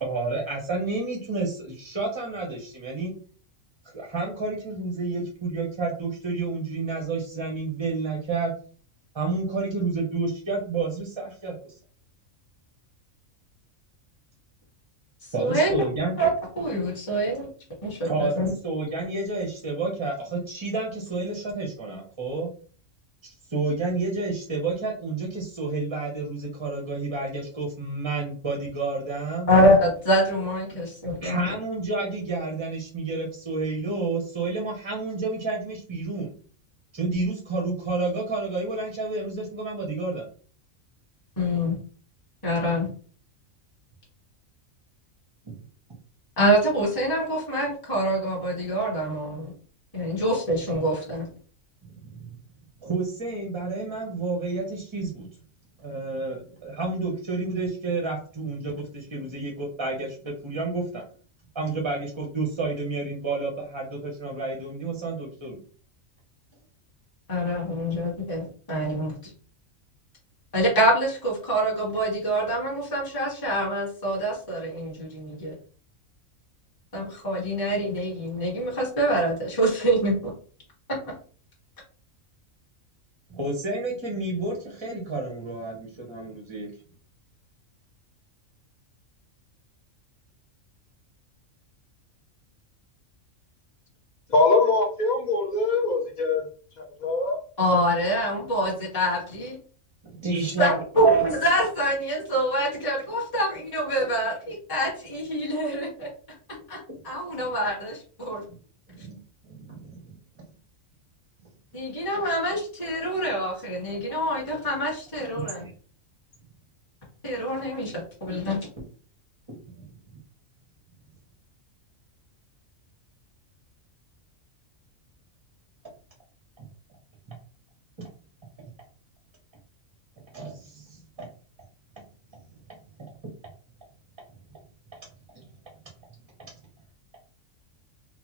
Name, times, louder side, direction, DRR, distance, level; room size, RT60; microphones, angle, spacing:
voice 1, 0.0-3.1 3.8-8.5 9.1-11.8 15.3-16.2 18.0-22.5 23.5-29.5 31.2-36.3 36.9-40.3 45.4-45.6 51.9-52.4 52.8-55.3 55.8-61.0 61.5-65.6 83.3-86.7 100.1-100.8 106.9-107.0 108.5-108.6 108.9-110.2 115.6-115.7 119.5-119.9 127.3-127.4 130.3-131.3, right 3 dB, 30° right, 0 dB, 0.5 m, -30 dB
voice 2, 15.4-15.7 16.2-16.3 16.6-17.5 17.8-18.5 29.5-31.5 41.4-41.8 42.4-42.9 46.4-49.5 49.9-51.3 67.3-69.3 70.5-75.6 76.9-80.3 81.0-81.1 97.6-99.6 100.6-106.1 106.7-106.8 107.0-108.4 111.7-115.6 117.2-118.6, equal, 15° left, -6 dB, 1.1 m, -25 dB
voice 3, 94.3-96.4 96.8-97.4, left 3 dB, 50° left, 2 dB, 0.6 m, -23 dB
3.9 x 2.2 x 2.9 m, 0.42 s
omnidirectional pair, 1.4 m